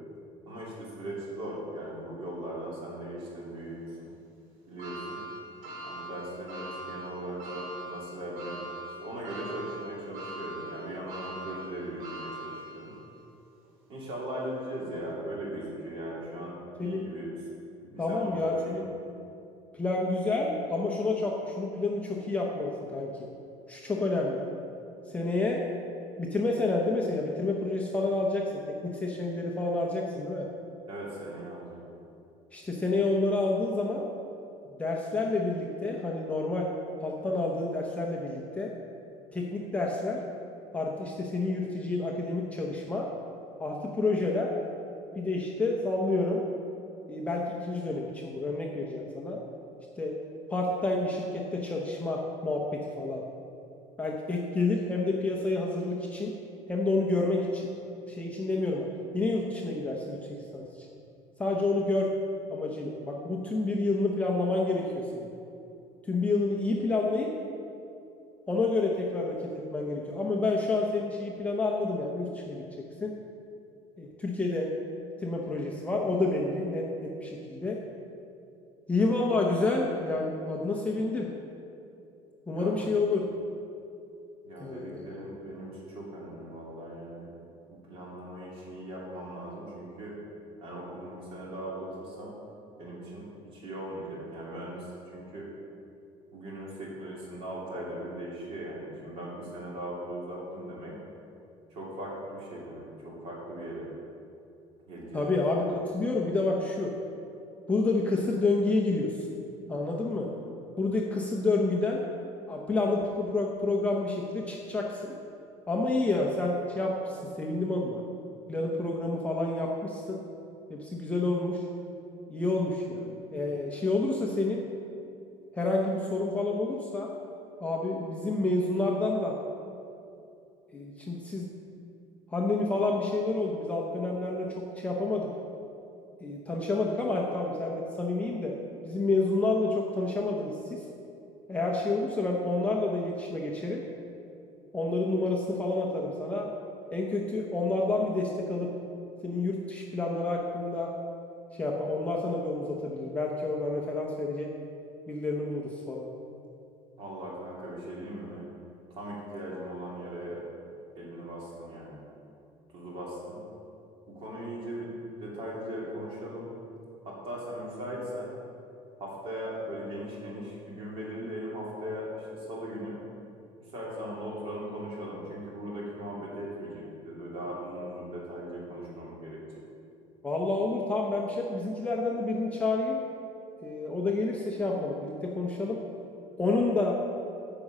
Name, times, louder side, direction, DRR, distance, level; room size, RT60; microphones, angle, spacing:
voice 1, 0.5-4.1 4.7-5.2 5.8-8.6 9.0-12.9 13.9-17.3 17.8-18.8 30.9-31.8 82.5-82.8 84.4-87.3 87.7-90.2 90.6-92.3 92.8-93.3 93.5-95.5 96.3-100.9 101.7-103.9 104.9-105.3 157.0-158.5 158.9-160.5 160.9-162.0 162.7-163.4 164.1-164.9 165.2-166.5 167.0-168.3 169.0-173.0 173.6-179.4, right 1 dB, 45° right, -4 dB, 2.7 m, -39 dB
sound 1, 4.8-13.2 13.6-13.7 14.9-15.0, right 1 dB, 70° right, 2.2 m, -42 dB
voice 2, 18.0-18.8 19.7-23.1 23.7-24.4 25.1-25.6 26.2-28.4 28.8-30.5 32.5-34.0 34.8-36.7 37.0-38.7 39.3-40.2 40.7-43.1 43.6-44.5 45.2-46.4 47.1-49.4 50.0-50.2 50.5-53.2 54.0-56.3 56.7-57.6 58.1-58.9 59.1-60.2 60.5-60.7 61.4-62.1 62.5-65.3 66.1-67.3 68.5-69.4 69.7-72.6 73.0-73.1 74.0-74.7 75.2-77.8 78.9-81.3 82.5-83.3 84.6-85.0 105.1-106.9 107.7-109.1 109.7-110.3 110.8-112.0 112.5-115.1 115.7-118.0 118.5-120.2 120.7-121.6 122.3-124.6 125.5-127.1 127.6-129.3 130.7-131.5 132.3-134.5 134.8-135.3 136.2-138.6 138.8-140.8 141.5-143.8 144.7-146.5 146.9-148.7 149.2-150.9 151.5-154.5 155.1-156.1 180.2-183.0 183.6-185.8 186.4-187.0, left 2 dB, 10° left, -2 dB, 0.7 m, -29 dB
9.8 x 5.4 x 7.4 m, 2.6 s
cardioid pair, 170°, 14 cm